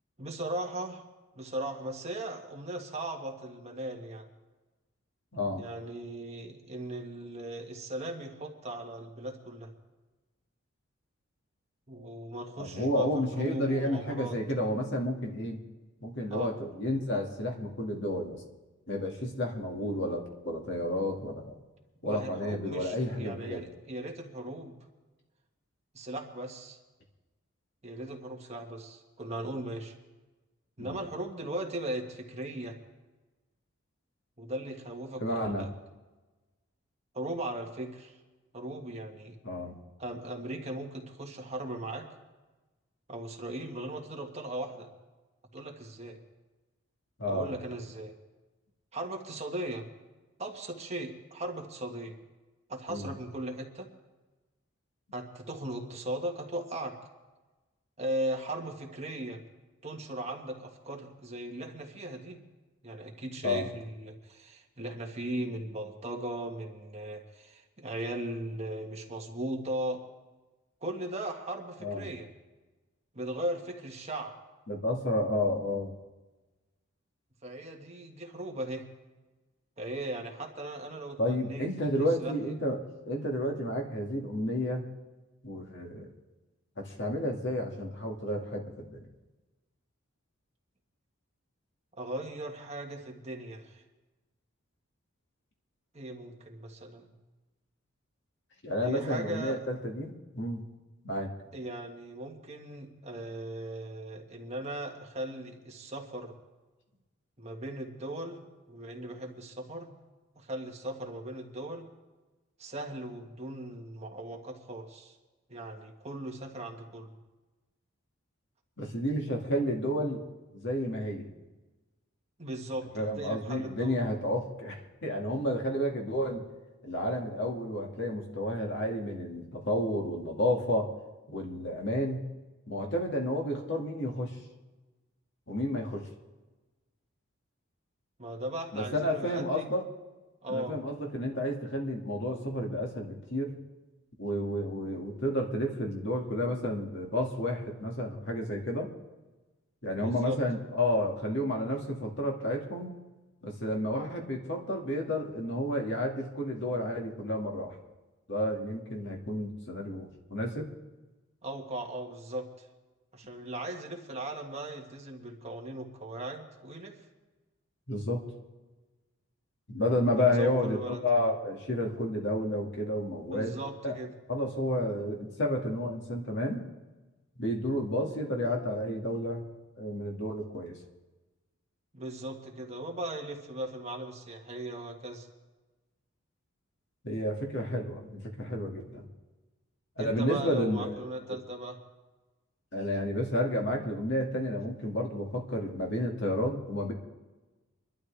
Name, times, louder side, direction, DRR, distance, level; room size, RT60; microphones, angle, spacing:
voice 1, 0.2-1.0 1.3-4.3 5.5-9.7 11.9-14.4 16.3-16.5 22.0-24.8 25.9-26.8 27.8-29.9 30.8-32.8 34.4-35.7 37.1-38.2 38.5-39.4 40.0-42.1 43.1-44.9 45.5-46.2 47.3-48.1 48.9-49.9 50.4-52.2 52.7-53.9 55.1-56.9 58.0-59.4 59.8-62.4 62.8-70.0 70.8-72.3 73.1-74.3 77.4-78.9 79.8-82.5 92.0-93.8 95.9-97.1 98.8-99.6 101.5-106.3 107.4-110.0 110.3-111.9 112.6-115.1 115.5-117.2 122.4-124.0 138.2-139.7 140.4-140.8 150.0-150.4 161.4-162.7 163.1-167.0 170.1-171.0 173.3-174.2 181.9-185.3 190.0-191.8, right 1 dB, 30° right, 2 dB, 1.6 m, -38 dB
voice 2, 5.3-5.6 12.6-15.6 16.0-18.4 18.9-21.6 22.0-23.6 30.8-31.0 35.2-35.6 39.4-39.8 47.2-47.6 52.9-53.1 63.4-63.7 71.8-72.1 74.7-76.0 81.2-84.8 85.4-86.1 86.8-89.1 98.6-100.7 101.0-101.3 118.8-120.2 120.5-121.3 122.9-126.4 126.8-130.9 131.3-132.2 132.7-134.4 135.5-136.1 138.7-139.8 140.5-143.6 144.2-148.9 149.8-153.0 153.4-157.8 158.3-160.7 167.9-168.3 169.7-173.6 173.8-174.0 174.3-176.6 177.4-179.4 179.8-180.8 187.0-189.1 190.0-191.0 191.3-191.4 192.7-196.9, left 1 dB, 55° left, 1 dB, 2.1 m, -31 dB
25.5 x 12.0 x 3.4 m, 1.2 s
head